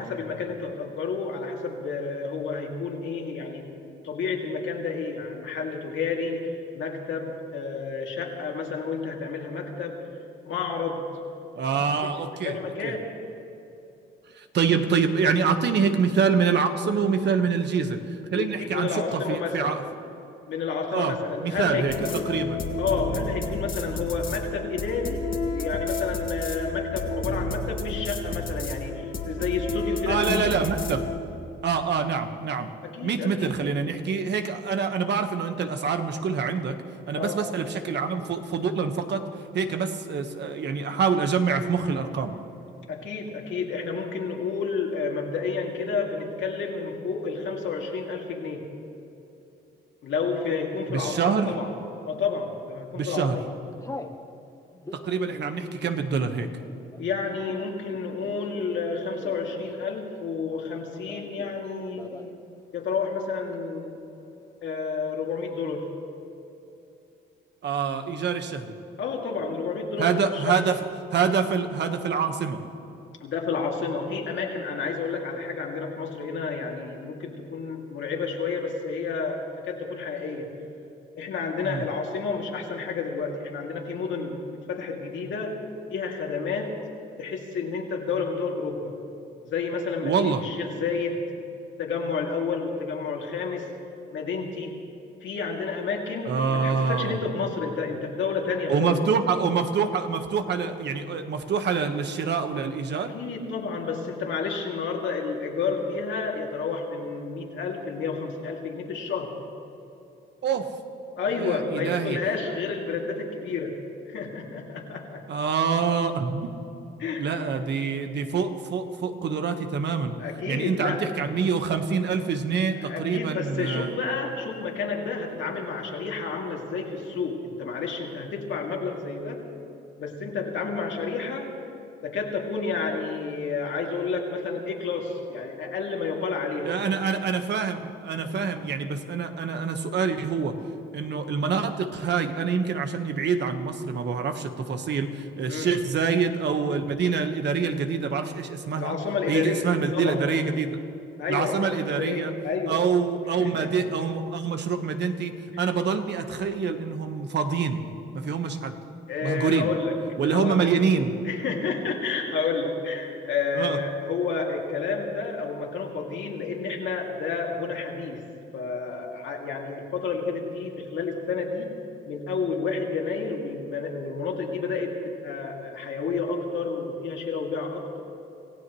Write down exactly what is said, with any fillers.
حسب المكان اللي انت هتأجره، على حسب هو هيكون ايه يعني طبيعه المكان ده ايه، يعني محل تجاري، مكتب، شقه مثلا وانت هتعملها مكتب، معرض. اه اوكي مكان. طيب طيب يعني اعطيني هيك مثال من العاصمه ومثال من الجيزه، خلينا نحكي عن شقه في في من العاصمه آه مثلا مثال هيك تقريبا. اه هذا هيكون مثلا هو مكتب اداري، يعني مثلا مكتب عباره عن مكتب مش شقه مثلا، يعني زي استوديو كده. اه لا لا لا مكتب. اه اه نعم نعم مية متر خلينا نحكي هيك. انا انا بعرف انه انت الاسعار مش كلها عندك، انا بس بسال بشكل عام فضولا فقط هيك، بس يعني احاول اجمع في مخي الارقام. اكيد اكيد احنا ممكن نقول مبدئيا كده بنتكلم من فوق ال خمسة وعشرين ألف جنيه لو في يكون في بالشهر. اه طبعا بالشهر تقريبا. احنا عم نحكي كم بالدولار هيك؟ يعني ممكن نقول خمسة وعشرين ألف وخمسين، يعني يتراوح مثلا أربعمية دولار. اه ايجار الشهر. اه طبعا أربعمية دولار. هذا هذا هذا في هذا في العاصمه. ده في العاصمه. في اماكن انا عايز اقول لك على حاجه عندنا في مصر هنا يعني ممكن تكون مرعبه شويه، بس هي تكاد تكون حقيقيه. احنا عندنا العاصمه مش احسن حاجه دلوقتي، احنا عندنا في مدن اتفتحت جديده فيها خدمات تحس ان انت في دوله من دول اوروبا، زي مثلا مدينه الشيخ زايد، التجمع الاول والتجمع الخامس، مدينتي. في عندنا اماكن ما تحسسكش ان انت في مصر، انت انت في دوله ثانيه. ومفتوحه ومفتوحه مفتوحه يعني مفتوحه للشراء وللايجار؟ اكيد طبعا، بس انت معلش النهارده الايجار فيها يتراوح من مية ألف ل مية وخمسين ألف جنيه في الشهر. اوف ايوه ما يكونهاش غير البراندات الكبيره. اه لا دي دي فوق فوق فوق قدراتي تماما. يعني انت عم تحكي عن مية وخمسين ألف جنيه تقريبا. بس شوف بقى، شوف مكانك ده هتتعامل مع شريحه عامله ازاي في السوق. انت معلش انت هتدفع المبلغ زي ده، بس انت هتتعامل مع شريحه تكاد تكون يعني عايز اقول لك مثلا اي كلاس، يعني اقل ما يقال عليها. انا انا انا فاهم انا فاهم يعني، بس انا انا انا سؤالي هو انه المناطق هاي انا يمكن عشاني بعيد عن مصر ما بعرفش التفاصيل. الشيخ زايد او المدينه الاداريه الجديده ما بعرفش ايش اسمها، العاصمه الاداريه. هي اسمها المدينه الاداريه الجديده. العاصمه الاداريه او او مدينه او او مشروع مدينتي. انا بضلني اتخيل انهم فاضيين ما فيهمش حد، مهجورين ولا هم مليانين؟ هقول لك آه هو الكلام ده او ما كانوا فاضيين لان احنا ده بنى حديث. ف يعني الفتره اللي فاتت دي في خلال السنه دي من اول واحد يناير المناطق دي بدات تبقى حيويه اكتر وفيها شراء وبيع اكتر.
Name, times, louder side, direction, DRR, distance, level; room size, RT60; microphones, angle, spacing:
voice 1, 0.0-3.6 4.0-10.0 10.4-11.0 11.7-12.1 12.4-13.0 18.3-19.8 20.5-22.2 22.8-30.6 32.8-33.5 37.2-37.4 42.9-48.6 50.0-51.7 52.1-53.5 57.0-62.4 62.7-64.0 64.6-65.9 69.0-70.6 73.2-80.5 81.2-84.4 84.7-85.5 85.9-86.7 87.2-88.9 89.4-91.2 91.8-93.7 94.1-94.8 95.2-99.1 103.0-109.3 111.2-113.8 114.1-115.2 117.0-117.3 120.2-121.0 122.8-129.4 130.0-131.5 132.0-136.7 145.5-145.7 148.8-150.2 151.2-152.8 153.4-153.8 159.1-159.9 160.2-160.7 161.2-168.2 168.5-171.7 172.1-178.0, left 5 dB, 70° left, 0 dB, 2.6 m, -30 dB
voice 2, 11.6-12.5 12.8-12.9 14.4-19.8 20.9-21.1 21.4-21.9 22.2-22.6 30.1-31.1 31.6-32.7 33.0-36.8 37.1-39.3 39.5-42.3 50.9-51.5 52.9-53.3 54.9-56.5 67.6-68.7 70.0-70.8 71.1-72.6 81.6-81.8 90.0-90.4 96.2-97.2 98.7-103.1 110.4-110.8 111.4-112.2 115.3-116.5 117.2-120.2 120.5-123.9 136.6-140.6 140.9-149.0 149.3-150.8 151.3-152.3 152.7-157.8 158.1-158.7 159.2-159.7 160.2-161.1 163.5-163.8, right 6 dB, 60° right, 7 dB, 1.4 m, -26 dB
sound 1, 21.9-31.2, left 3 dB, 45° left, 1.9 m, -31 dB
Telephone, 51.7-52.2 52.7-53.0 53.3-54.2 54.7-60.2 60.5-61.6 61.9-62.3 62.6-62.7 63.0-63.6, left 2 dB, 15° left, 1.2 m, -44 dB
27.0 x 16.0 x 3.2 m, 2.8 s
cardioid pair, 90°, 20 cm